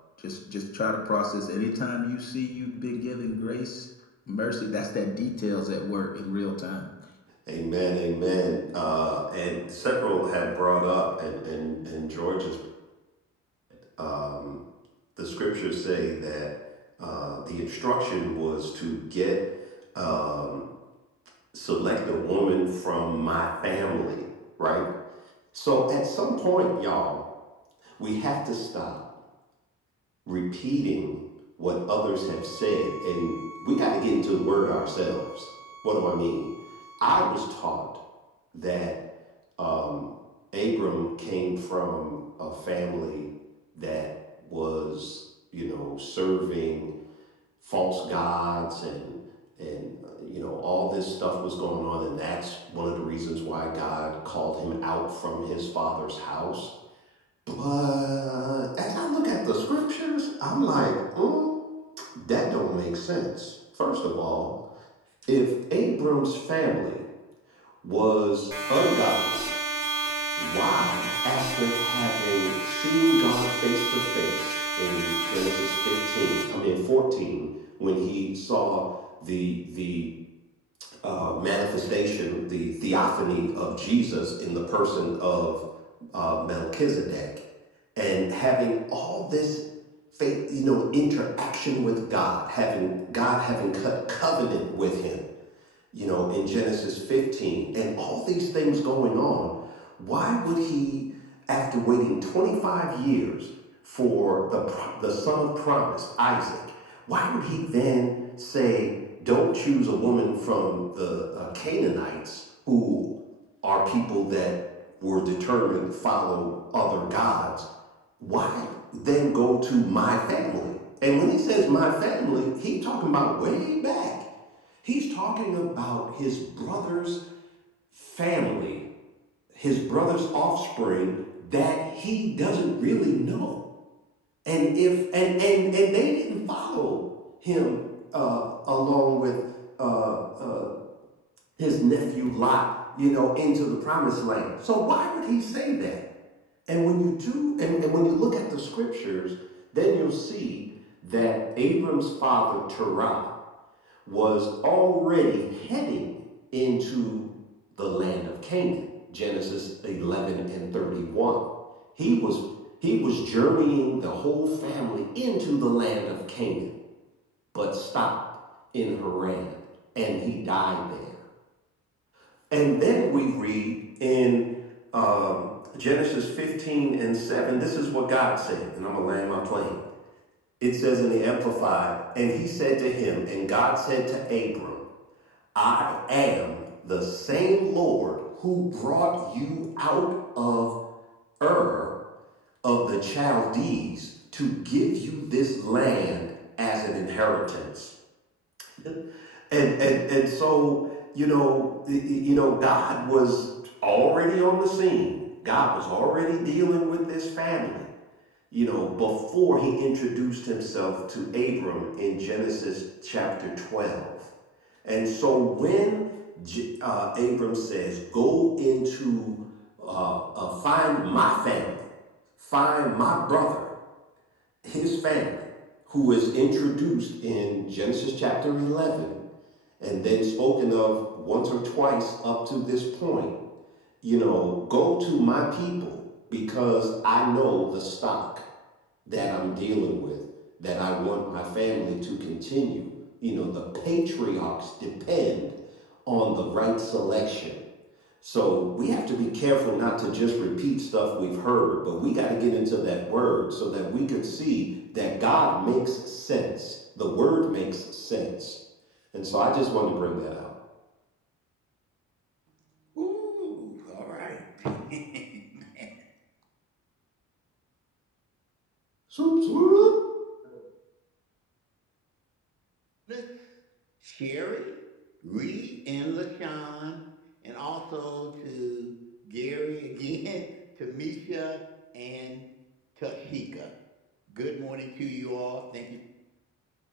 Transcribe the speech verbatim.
Just just try to process. Anytime you see you've been given grace, mercy, that's that details at work in real time. Amen, amen. Uh, and several had brought up, and, and, and George's, um, the scriptures say that uh, the instruction was to get, um, select a woman from my family, right? So at some point, y'all, we have to stop repeating what others have said, and we got to get into the word ourselves. What do I mean? I was taught that um, Abram came from a family that was, you know, serving false gods, and, and you know, all this stuff was going on, and that's one of the reasons why God called him out from his father's house. But as I look at the scriptures, I'm like, mm, that don't make sense. First of all, if Abram's family was ungodly, why, after having seen God face to face in Genesis fifteen, I mean fourteen, when he saw the the uh, manifestation, the theophany of Jesus in the person of uh, Melchizedek, and having all this faith, you know, interaction with God, having God having cut covenant with him, you know, in Genesis fifteen, and all these things going on, why would he, after waiting twenty-five years for the, the son of promise, Isaac, why would he then say, don't choose a woman from the uh, Canaanites, who are people that were determined to follow other gods? Why then go to my family? And when he says my family, he's talking about way back. He's talking about his brother's family, his brother's offspring that he doesn't really know. And if and and, and they didn't follow him uh, along with uh, uh, his nephew Lot, you know, into the promised land. So why would he say that? And when you do, and, and when you look at the scriptures, then you'll see that Abram's father, Terah, was already heading into the land of Canaan. Genesis eleven and thirty-one. He was he was journeying the whole family into the land of Canaan, but stopped in Haran, and he died there. And then we read in um, Genesis fifteen and seven, this is what God said, and I'm going to land my plane. It says in the Amplified, and he said to him, and God said to Abram, I am the same Lord who brought you out of Ur of the Chaldees to give you this land as an inheritance. And, and, and so, you know, you know, God was already on the scene. God was already dealing with this family, you know, before he introduced himself to Abram in Genesis chapter twelve. And so when uh, Abram says, go into, uh, uh, find my family, find my brother, his family, who is introduced in Genesis chapter eleven, and then spoken of once or twice up to this point, you know, go to my people, because I know the stock that I'm dealing with, that I want my family to continue. You know, the patriarchs depend on the right selection. So we have to be careful not to just repeat stuff we've heard, but we got to get into that word so that we can see that God makes sense. The word makes sense. And so I just wanted to bring that out. Ooh, all right. Swoop, swoop. Sherry, Reed, and LaShawn, and also to Gary again, to Misha and Tashika. Good morning to you all. Thank you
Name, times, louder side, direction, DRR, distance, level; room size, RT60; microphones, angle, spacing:
voice 1, 0.2-3.9 4.3-6.9, left 3 dB, 30° left, 3 dB, 0.4 m, -30 dB
voice 2, 7.5-12.6 14.0-14.6 15.2-16.5 17.0-19.4 19.9-20.6 21.5-24.2 24.6-24.8 25.5-27.2 27.8-29.0 30.3-31.2 31.6-33.4 33.6-35.5 35.8-36.5 37.0-37.8 38.5-38.9 39.6-40.1 40.5-43.3 43.8-44.1 44.5-45.2 45.5-46.9 47.7-49.2 49.6-49.9 50.2-56.7 57.5-64.5 65.3-67.0 67.8-69.4 70.4-77.5 77.8-78.8 79.2-80.1 81.0-85.6 86.1-87.3 88.0-89.6 90.2-95.2 95.9-101.0 101.5-103.5 103.8-108.1 108.4-108.9 109.3-113.0 113.6-114.6 115.0-117.6 118.2-120.7 121.0-124.1 124.8-127.2 128.0-128.8 129.5-131.1 131.4-133.6 134.5-137.0 137.4-137.8 138.1-139.4 139.8-140.7 141.6-142.6 142.9-146.0 146.7-149.3 149.7-150.6 151.0-153.3 154.1-156.1 156.5-157.3 157.8-158.8 159.1-161.4 162.0-162.4 162.8-166.7 167.5-168.2 168.7-169.6 170.0-171.1 172.5-174.4 174.9-175.5 175.7-179.8 180.6-184.8 185.5-190.1 190.4-190.7 191.4-191.9 192.6-196.3 196.6-197.9 198.8-200.8 201.1-203.5 203.8-207.9 208.5-214.1 214.8-216.0 216.4-219.4 219.8-221.8 222.5-223.6 224.6-225.4 225.9-229.1 229.8-233.3 234.0-236.0 236.3-238.3 239.1-240.2 240.6-242.9 243.2-245.5 246.1-247.6 248.2-254.7 254.9-258.6 259.1-260.5 269.1-270.0, right 2 dB, 45° right, -1 dB, 0.8 m, -26 dB
sound 1, 32.0-37.1, right 1 dB, 60° left, 0.8 m, -45 dB
sound 2, 68.5-76.4, right 3 dB, 10° right, 0.7 m, -29 dB
voice 3, 262.9-265.2 265.7-265.9 273.1-273.5 274.0-274.8 275.2-277.0 277.4-278.9 279.2-280.5 280.8-281.6 281.9-282.4 283.0-283.7 284.3-286.0, right 3 dB, 90° right, 3 dB, 0.5 m, -35 dB
3.5 x 2.3 x 2.5 m, 1.1 s
cardioid pair, 90°, 30 cm